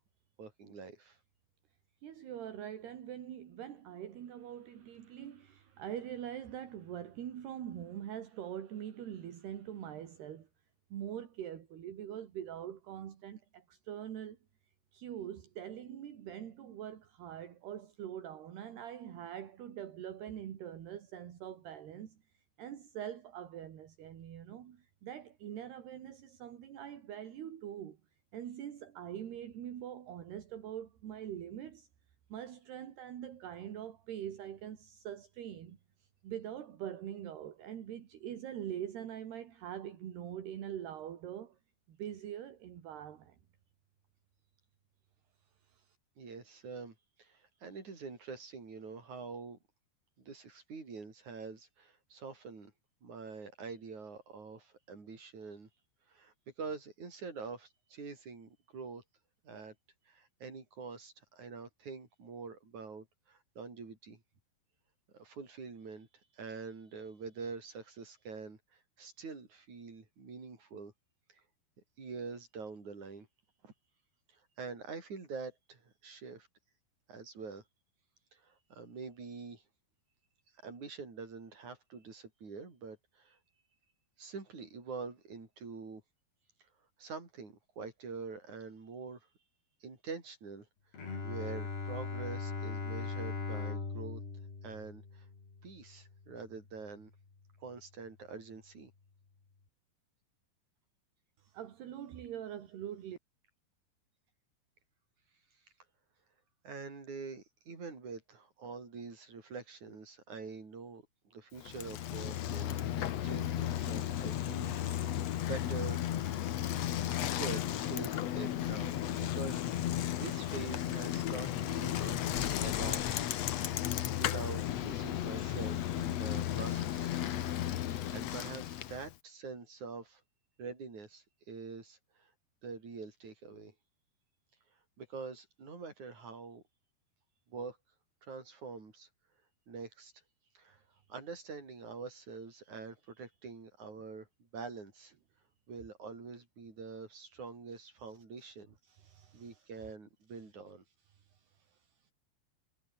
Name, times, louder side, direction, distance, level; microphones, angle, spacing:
voice 1, 0.4-1.2 46.2-49.6 50.2-52.7 53.0-55.7 56.1-59.0 59.4-59.7 60.1-64.2 65.1-66.1 66.3-70.9 71.3-71.4 72.0-73.3 73.6-73.7 74.3-76.5 77.1-77.6 78.3-79.6 80.6-83.4 84.2-86.0 87.0-89.3 89.8-90.7 91.2-94.2 94.6-95.3 95.6-97.1 97.6-98.9 106.6-116.0 117.2-119.0 119.3-123.0 124.0-127.2 127.5-127.8 128.1-130.2 130.6-132.3 132.6-133.7 135.0-136.6 137.5-137.8 138.2-139.1 139.7-140.1 140.5-140.8 141.1-144.3 144.5-145.1 145.7-148.8 149.3-150.8, right 4 dB, 45° right, 7.2 m, -45 dB
voice 2, 2.0-10.5 10.9-14.4 14.9-22.2 22.6-28.0 28.3-31.9 32.3-35.8 36.2-41.6 41.9-43.4 45.7-46.0 101.4-103.2 148.4-148.5 148.8-149.6 151.3-151.9, right 10 dB, 70° right, 4.3 m, -43 dB
Bowed string instrument, 90.9-96.7, left 4 dB, 65° left, 10.0 m, -40 dB
Bicycle, 111.6-129.1, left 11 dB, 90° left, 1.4 m, -34 dB
omnidirectional pair, 4.9 m